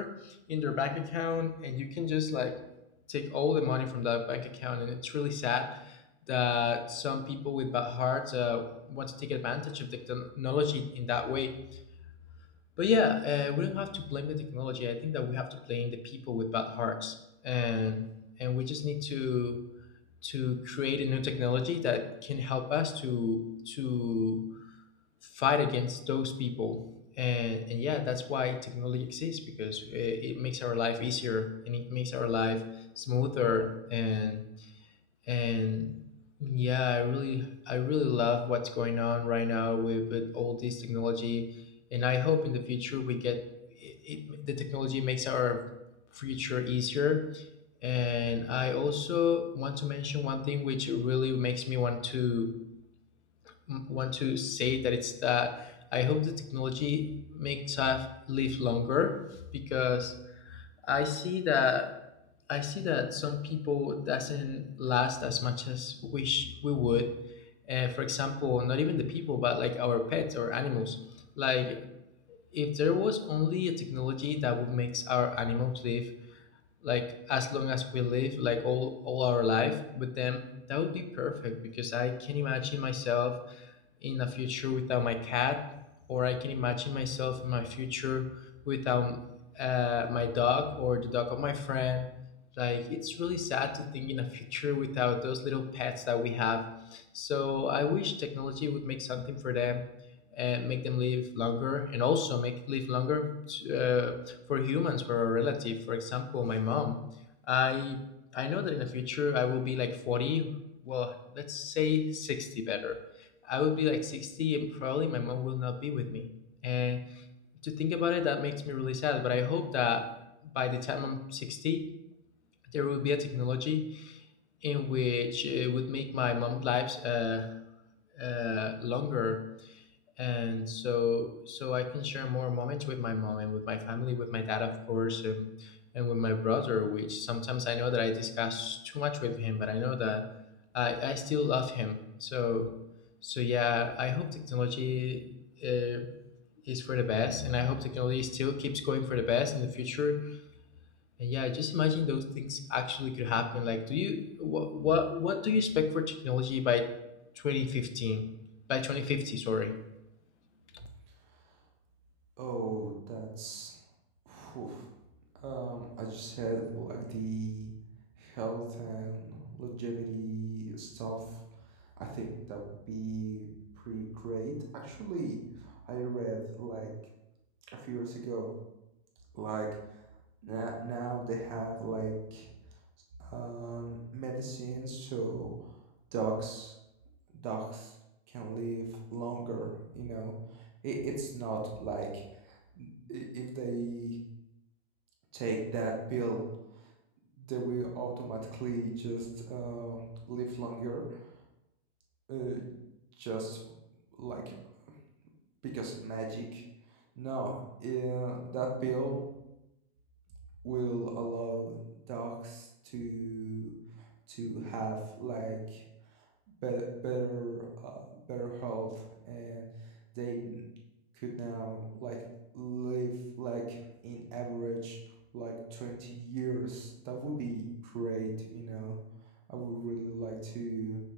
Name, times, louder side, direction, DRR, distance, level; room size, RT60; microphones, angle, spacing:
voice 1, 0.0-2.6 3.1-6.0 6.3-11.8 12.8-17.2 17.4-18.1 18.4-19.6 20.2-24.4 25.3-26.8 27.2-34.7 35.3-36.0 36.4-41.5 41.9-43.4 43.8-45.6 46.1-47.5 47.8-52.5 53.5-60.1 60.4-61.9 62.5-67.2 67.7-71.0 71.4-71.8 72.5-76.1 76.8-80.4 80.7-83.7 84.0-85.6 86.1-89.2 89.5-92.1 92.6-99.8 100.3-107.0 107.5-108.0 108.3-110.5 110.8-116.3 116.6-117.2 117.6-120.1 120.4-121.9 122.7-124.2 124.6-127.5 128.1-129.8 130.2-140.2 140.7-142.7 143.2-145.2 145.6-146.1 146.7-150.4 151.2-156.9 157.4-158.2 158.7-159.7, left 7 dB, 90° left, 9 dB, 0.8 m, -31 dB
voice 2, 162.4-163.7 164.3-164.9 165.4-167.7 168.2-171.4 171.8-173.5 173.8-174.5 174.8-176.9 177.8-178.5 179.3-179.7 180.4-182.5 183.2-185.7 186.1-186.7 187.3-188.0 188.3-194.2 195.3-196.4 196.8-196.9 197.4-200.0 200.3-201.2 202.3-202.6 203.2-203.6 204.1-204.6 205.6-206.6 207.2-207.5 207.8-209.2 210.6-211.7 212.1-213.7 214.0-215.8 216.6-220.6 221.1-222.2 222.5-225.0 225.3-228.9 229.5-231.0, right 3 dB, 40° right, 1 dB, 1.4 m, -37 dB
6.2 x 5.7 x 3.1 m, 0.89 s
hypercardioid pair, 150°, 33 cm